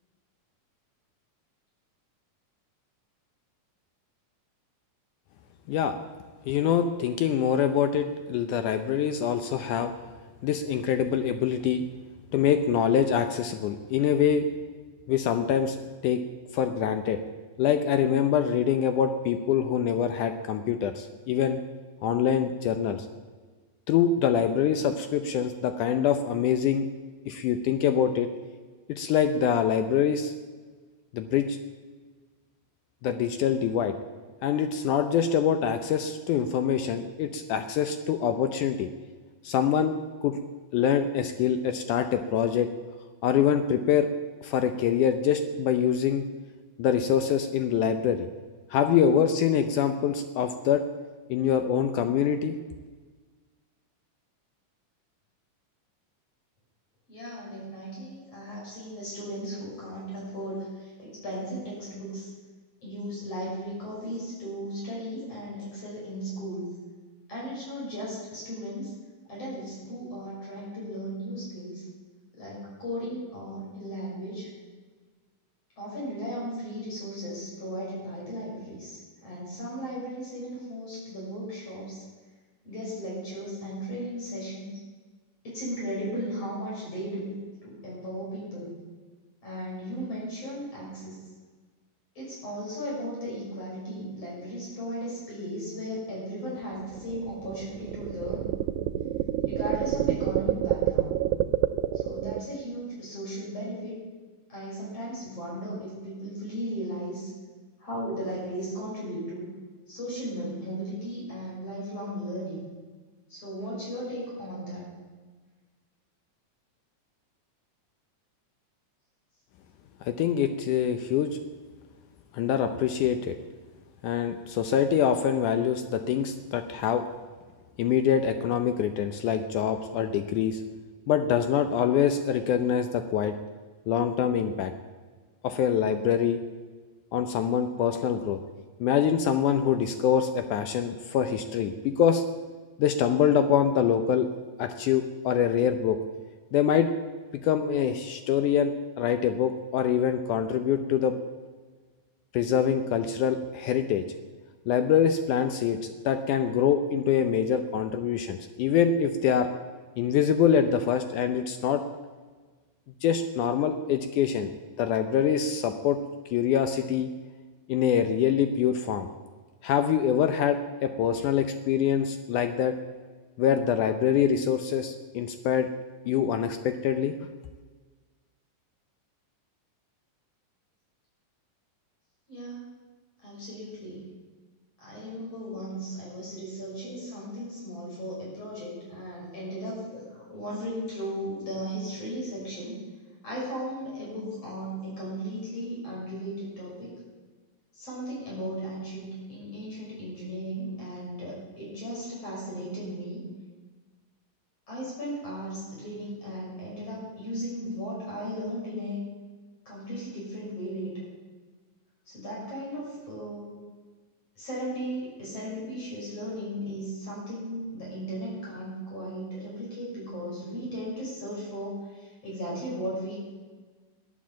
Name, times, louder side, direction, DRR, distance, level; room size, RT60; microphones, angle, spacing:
voice 1, 6.5-9.9 10.4-11.9 12.3-14.5 15.1-16.2 16.5-17.2 17.6-21.6 22.0-23.1 23.9-26.9 27.3-28.3 28.9-30.3 31.1-31.6 33.0-33.9 34.4-38.9 39.4-40.4 40.7-42.7 43.2-44.1 44.4-46.3 46.8-48.3 48.7-50.8 51.3-52.6 120.0-121.4 122.3-123.4 124.0-127.0 127.8-130.6 131.1-133.4 133.9-134.7 135.4-136.4 137.1-138.4 138.8-142.2 142.8-144.3 144.6-146.0 146.5-146.9 147.3-151.1 152.3-154.1 154.7-155.8 156.1-159.5 160.0-161.8 163.0-164.5 164.8-166.0 166.3-167.1 167.7-169.1 169.6-172.8 173.4-175.7 176.1-177.1, left 8 dB, 75° left, 8 dB, 2.1 m, -25 dB
voice 2, 57.1-62.3 62.8-66.7 67.3-68.9 69.3-71.8 72.3-74.5 75.8-82.0 82.6-84.7 85.4-87.3 87.6-88.8 89.4-91.2 92.2-98.4 99.4-101.2 101.9-104.0 104.5-107.3 107.8-109.5 109.9-112.6 113.3-114.9 182.3-182.6 183.2-184.1 184.8-192.8 193.2-196.9 197.7-203.2 204.7-209.1 209.7-211.1 212.1-213.6 214.4-223.2, equal, 45° left, -6 dB, 7.3 m, -36 dB
sound 1, 96.6-102.4, right 13 dB, 80° right, 1.8 m, -27 dB
14.5 x 11.5 x 7.3 m, 1.4 s
omnidirectional pair, 3.8 m